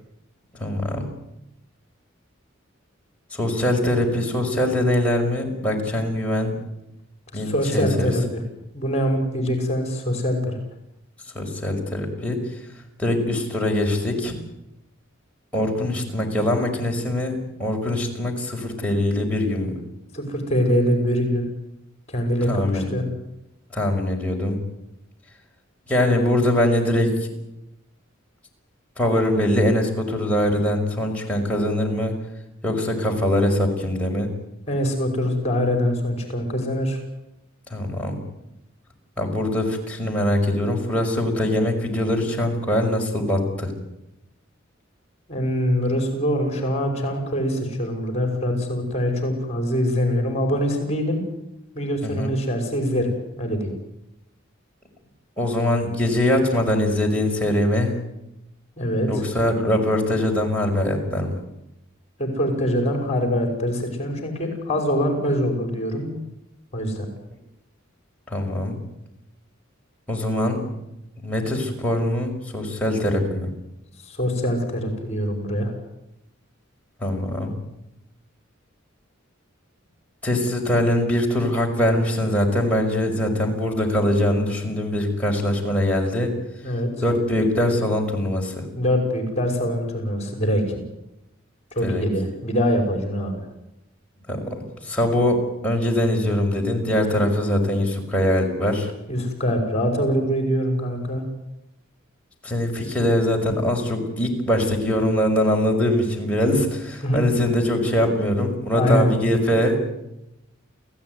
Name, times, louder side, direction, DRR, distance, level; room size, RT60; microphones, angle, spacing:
voice 1, 0.5-1.1 3.3-6.6 7.3-8.1 11.3-12.4 13.0-14.4 15.5-19.8 22.5-22.9 23.7-24.6 25.9-27.3 29.0-32.1 32.6-34.3 37.7-38.2 39.2-43.7 52.0-52.3 55.4-58.0 59.1-61.4 68.3-68.8 70.1-70.6 71.2-73.5 77.0-77.6 80.2-86.3 87.0-88.6 91.8-92.1 94.3-94.6 94.8-98.9 102.4-109.9, left 1 dB, 5° left, -1 dB, 5.7 m, -22 dB
voice 2, 7.3-8.2 8.7-10.6 20.1-21.5 22.1-23.0 34.7-37.0 45.3-51.2 51.7-53.1 53.4-53.7 58.8-59.2 62.2-66.1 66.7-67.1 74.0-75.7 86.6-86.9 88.8-90.8 91.7-93.4 99.1-101.2 107.0-107.3 108.7-109.1, equal, 35° left, 4 dB, 5.7 m, -23 dB
29.0 x 16.5 x 9.6 m, 0.88 s
head